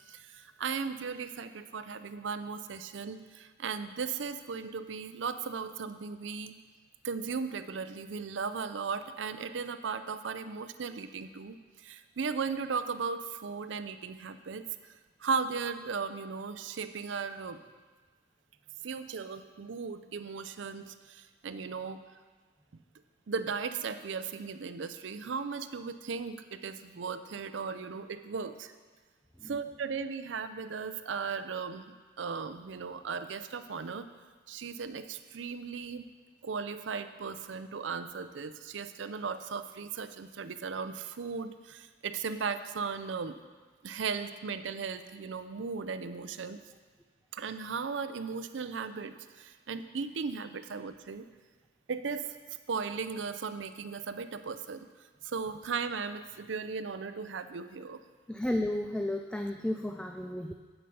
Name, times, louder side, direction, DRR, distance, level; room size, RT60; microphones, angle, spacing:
voice 1, 0.1-6.5 7.0-11.6 11.8-14.7 15.2-17.6 18.8-22.0 23.3-28.7 29.4-34.1 34.5-36.0 36.4-43.4 43.8-46.6 47.3-51.3 51.9-52.3 52.7-54.9 55.2-58.0, right 5 dB, 85° right, 11 dB, 0.5 m, -37 dB
voice 2, 58.3-60.5, left 1 dB, 5° left, 4 dB, 0.3 m, -32 dB
8.0 x 7.6 x 5.5 m, 1.4 s
head